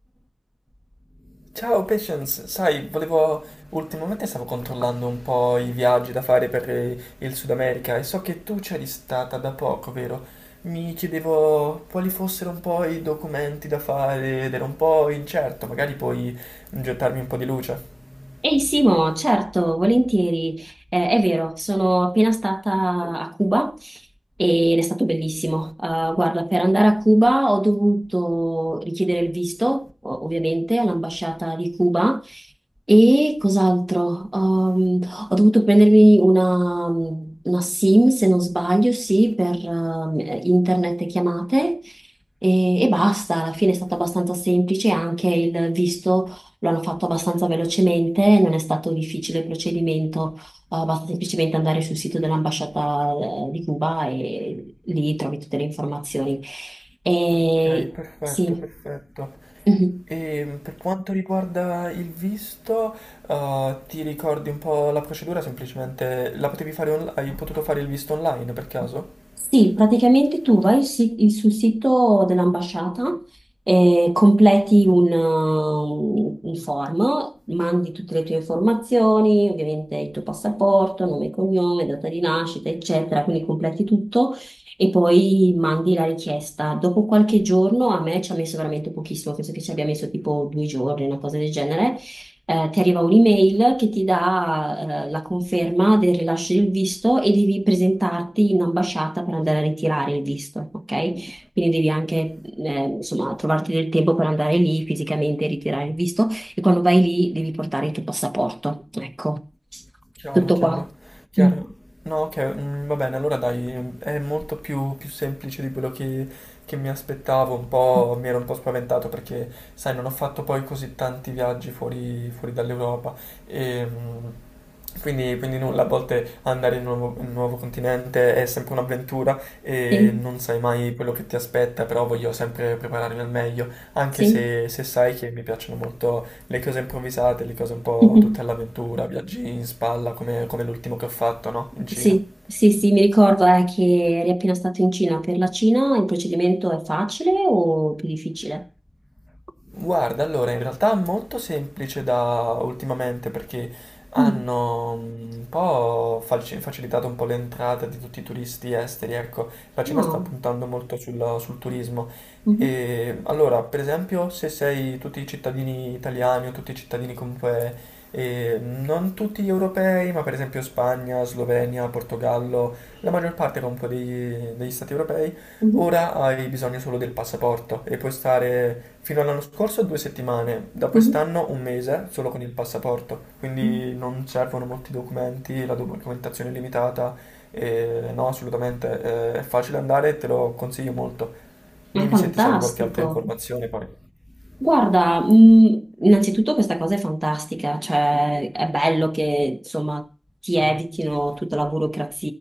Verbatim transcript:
Ciao Patience, sai, volevo ultimamente stavo controllando un po' i viaggi da fare per il Sud America e so che tu c'eri stata da poco, vero? Mi chiedevo quali fossero un po' i documenti da fare ed ero un po' incerto, magari puoi gettarmi un po' di luce. Ehi Simo, certo, volentieri. Eh, è vero, sono appena stata a Cuba ed è stato bellissimo. Uh, guarda, per andare a Cuba ho dovuto richiedere il visto, o- ovviamente, all'ambasciata di Cuba. E cos'altro? Um, ho dovuto prendermi una, una SIM, se non sbaglio, sì, per um, internet e chiamate. E, e basta, alla fine è stato abbastanza semplice, anche il visto lo hanno fatto abbastanza velocemente, non è stato difficile il procedimento, eh, basta semplicemente andare sul sito dell'ambasciata eh, di Cuba e lì trovi tutte le informazioni. Ok, E perfetto, sì. perfetto. Mhm. E per quanto riguarda il visto, eh, ti ricordi un po' la procedura? Semplicemente la potevi fare on- hai potuto fare il visto online per caso? Sì, praticamente tu vai si- sul sito dell'ambasciata, e completi un, uh, un form, mandi tutte le tue informazioni, ovviamente il tuo passaporto, nome e cognome, data di nascita, eccetera, quindi completi tutto e poi mandi la richiesta. Dopo qualche giorno, a me ci ha messo veramente pochissimo, penso che ci abbia messo tipo due giorni, una cosa del genere. Eh, ti arriva un'email che ti dà, eh, la conferma del rilascio del visto e devi presentarti in ambasciata per andare a ritirare il visto, ok? Quindi devi anche, eh, insomma, trovarti del tempo per andare lì fisicamente e ritirare il visto e quando vai lì devi portare il tuo passaporto. Ecco, Chiaro, tutto qua. chiaro, Mm. chiaro. No, ok, mm, va bene, allora dai, è molto più, più semplice di quello che, che mi aspettavo, un po', mi ero un po' spaventato perché, sai, non ho fatto poi così tanti viaggi fuori, fuori dall'Europa e mm, quindi, quindi nulla, a volte andare in un nuovo, in un nuovo continente è sempre un'avventura e Sì, non sai mai quello che ti aspetta, però voglio sempre prepararmi al meglio, anche sì. se, se sai che mi piacciono molto le cose improvvisate, le cose un po' tutte all'avventura, viaggi in spalla come, come l'ultimo che ho fatto, no? In Cina. Sì, sì, sì, mi ricordo eh, che eri appena stato in Cina. Per la Cina il procedimento è facile o più difficile? Guarda, allora in realtà è molto semplice da ultimamente perché Mm. hanno un po' faci- facilitato un po' l'entrata di tutti i turisti esteri, ecco, la Cina sta No. puntando molto sul, sul turismo. Mhm. E allora, per esempio, se sei tutti i cittadini italiani o tutti i cittadini comunque, eh, non tutti europei, ma per esempio Spagna, Slovenia, Portogallo, la maggior parte comunque dei- degli stati europei, Mhm. ora hai bisogno solo del passaporto e puoi stare fino all'anno scorso due settimane, da Mhm. quest'anno un mese solo con il passaporto, Mhm. quindi non servono molti documenti, la documentazione è limitata e no, assolutamente eh, è facile andare e te lo consiglio molto. È Dimmi se ti serve qualche altra fantastico. informazione poi. Guarda, mh, innanzitutto questa cosa è fantastica, cioè è bello che insomma ti evitino tutta la burocrazia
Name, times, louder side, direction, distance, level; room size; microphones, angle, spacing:
voice 1, 1.5-18.4 57.6-58.6 58.8-59.7 60.1-69.5 110.2-110.8 111.3-111.7 112.0-142.2 149.7-193.9, equal, 5° left, 1.6 m, -25 dB
voice 2, 18.4-24.0 24.4-32.5 32.9-42.0 42.4-57.9 58.3-58.7 59.7-60.0 69.5-73.2 73.7-109.4 109.7-109.8 110.3-110.9 111.4-111.6 118.0-118.1 129.9-130.2 134.2-134.4 138.0-138.4 141.9-148.6 154.2-154.4 159.9-160.2 162.5-162.8 175.6-175.8 180.9-181.2 183.6-183.8 191.9-193.2 194.6-200.1 200.4-202.3, right 1 dB, 20° right, 1.3 m, -20 dB
17.5 x 5.9 x 8.2 m
wide cardioid pair, 70°, 0 cm